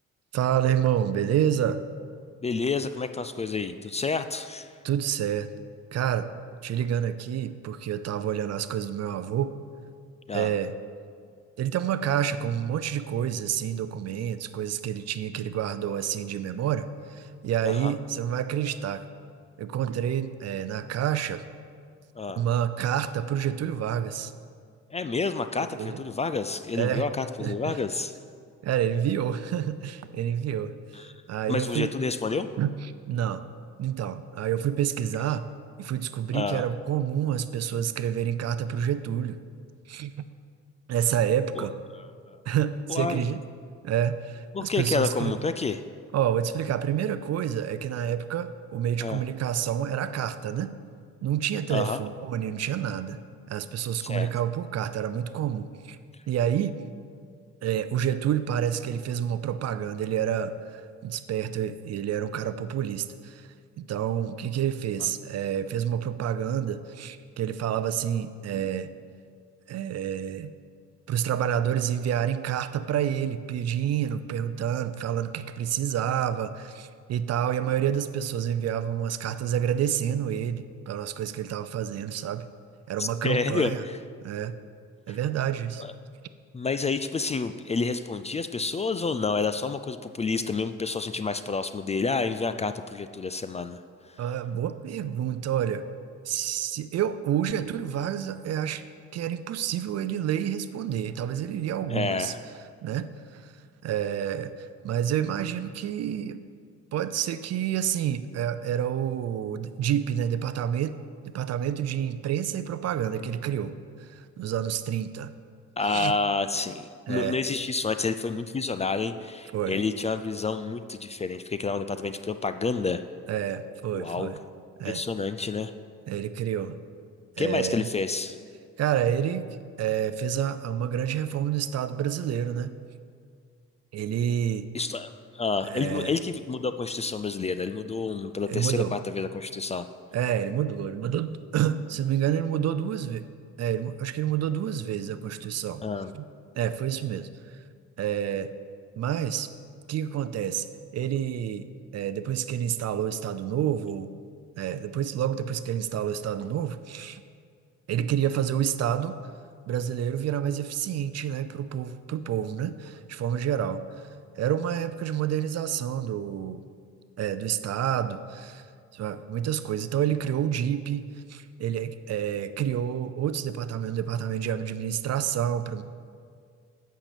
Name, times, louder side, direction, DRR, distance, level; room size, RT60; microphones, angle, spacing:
voice 1, 0.3-1.8 4.8-5.5 5.9-6.3 6.6-9.6 10.3-10.7 11.6-19.0 19.6-21.5 22.4-24.3 25.6-26.0 26.7-27.1 27.4-27.8 28.6-30.8 31.3-31.9 32.6-32.8 33.1-33.4 33.8-35.5 35.8-39.4 39.9-40.3 40.9-41.8 42.5-43.4 43.8-45.3 46.1-50.7 51.2-53.2 53.5-56.0 56.3-56.8 57.6-63.5 63.8-68.9 69.7-70.5 71.1-82.5 82.9-83.8 84.2-84.6 85.1-85.8 94.2-95.9 96.3-98.8 99.1-102.3 102.8-103.5 103.8-106.4 106.9-111.0 111.2-113.7 114.0-115.3 115.8-116.1 117.1-117.4 119.5-119.8 123.3-124.4 124.8-125.0 126.1-126.8 127.4-127.9 128.8-129.5 129.8-132.8 133.9-134.7 135.6-136.1 138.5-139.0 140.1-143.2 143.6-145.8 146.1-146.3 146.6-147.3 148.0-148.5 149.0-149.5 149.9-150.7 150.9-151.7 151.9-154.1 154.6-157.2 157.9-159.2 159.7-163.8 164.4-166.6 167.2-168.7 168.9-175.8, right 9 dB, 55° right, 13 dB, 0.5 m, -28 dB
voice 2, 2.4-4.7 10.3-10.5 17.6-17.9 22.2-22.4 24.9-28.1 30.9-31.1 31.5-32.5 36.3-36.6 41.6-41.7 42.3-42.4 42.9-43.2 44.5-45.8 49.0-49.2 51.7-52.0 54.0-54.3 83.0-84.0 85.1-85.2 85.8-85.9 86.5-93.8 101.9-102.4 115.8-123.0 123.9-124.3 124.8-125.7 127.4-128.4 134.7-139.9 145.8-146.1, left 4 dB, 20° left, 10 dB, 0.3 m, -29 dB
8.8 x 5.8 x 6.9 m, 2.1 s
cardioid pair, 90°, 30 cm